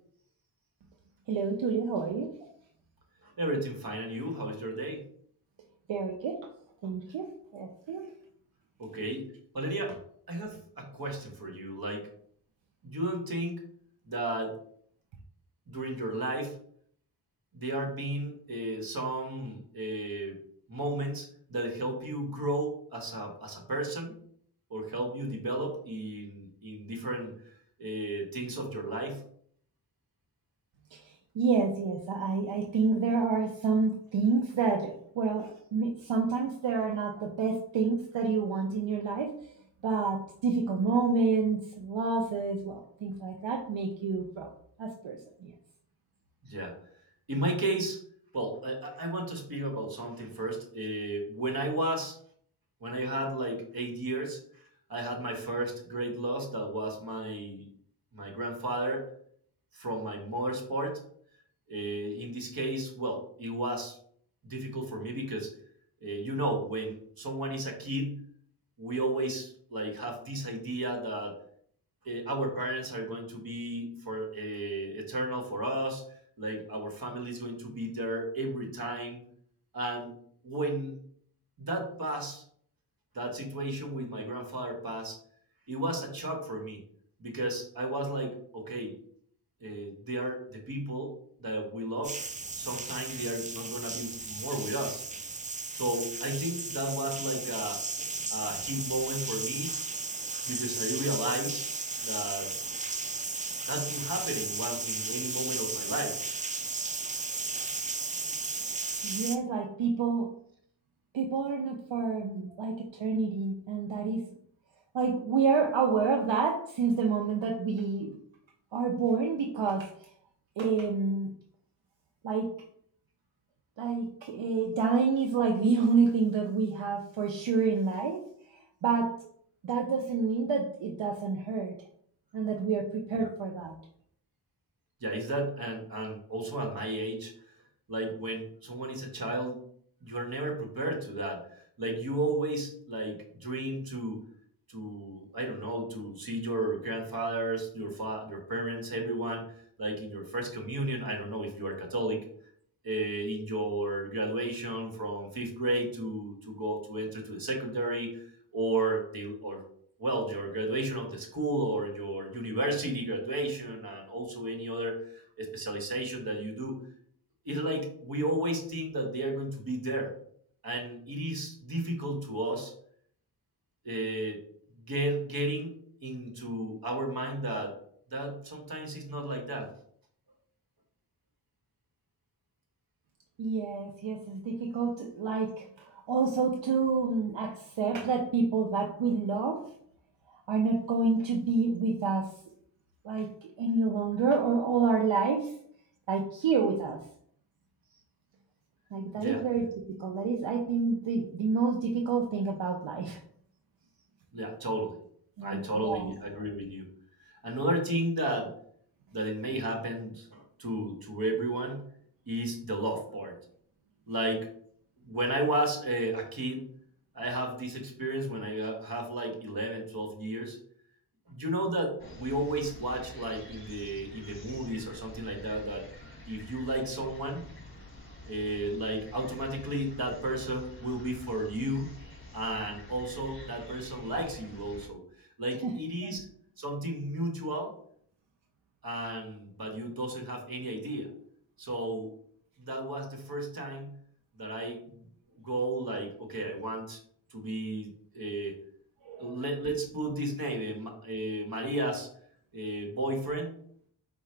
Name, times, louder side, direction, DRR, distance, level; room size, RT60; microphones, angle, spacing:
voice 1, 1.3-2.3 5.9-6.5 6.8-8.1 30.9-31.0 31.4-39.4 39.8-44.5 44.8-45.5 109.0-110.3 111.1-114.3 114.9-118.2 118.7-119.9 120.6-121.3 122.2-122.5 123.8-128.3 128.8-129.1 129.6-131.8 132.3-133.7 183.4-189.6 190.5-192.3 193.0-195.5 196.1-197.0 198.9-203.2 205.4-206.1 235.6-235.7 236.0-236.2 249.1-249.3, right 5 dB, 80° right, 3 dB, 0.6 m, -29 dB
voice 2, 3.2-5.1 8.8-10.0 10.3-12.1 12.8-13.6 14.0-14.6 15.7-16.6 17.5-20.4 20.7-24.1 24.7-27.3 27.8-29.2 46.4-46.7 47.3-48.0 48.3-52.2 52.8-54.4 54.9-57.7 58.1-59.0 59.7-61.0 61.7-64.0 64.4-65.5 66.0-68.2 68.8-71.3 72.0-76.0 76.4-79.2 79.7-80.1 80.4-81.0 81.6-82.4 83.1-85.2 85.7-86.8 87.2-89.0 89.6-91.1 91.4-92.2 92.6-95.0 95.7-97.8 98.3-99.7 100.4-101.7 102.0-102.5 103.7-106.2 115.9-116.0 133.1-133.3 135.0-137.3 137.9-139.6 140.0-144.2 144.7-149.4 149.8-152.2 152.8-159.6 160.0-166.8 167.4-170.1 170.6-172.7 173.8-174.4 174.8-175.8 176.0-177.7 178.1-179.7 199.2-199.4 204.3-205.0 205.4-206.9 207.2-208.5 209.1-211.9 212.3-213.3 214.1-214.5 215.0-216.7 217.1-220.6 221.3-225.9 226.3-227.5 228.3-231.9 232.3-236.2 236.6-237.7 238.8-241.1 241.6-242.1 242.6-244.0 244.4-245.0 245.4-247.0 247.3-248.6 249.2-252.1 252.5-253.5, right 1 dB, 50° right, 2 dB, 1.3 m, -33 dB
sound 1, 92.0-109.4, right 3 dB, 20° right, 0.4 m, -35 dB
sound 2, 222.0-234.9, left 1 dB, 25° left, 1.2 m, -48 dB
4.7 x 2.3 x 4.3 m, 0.62 s
cardioid pair, 50°, 45 cm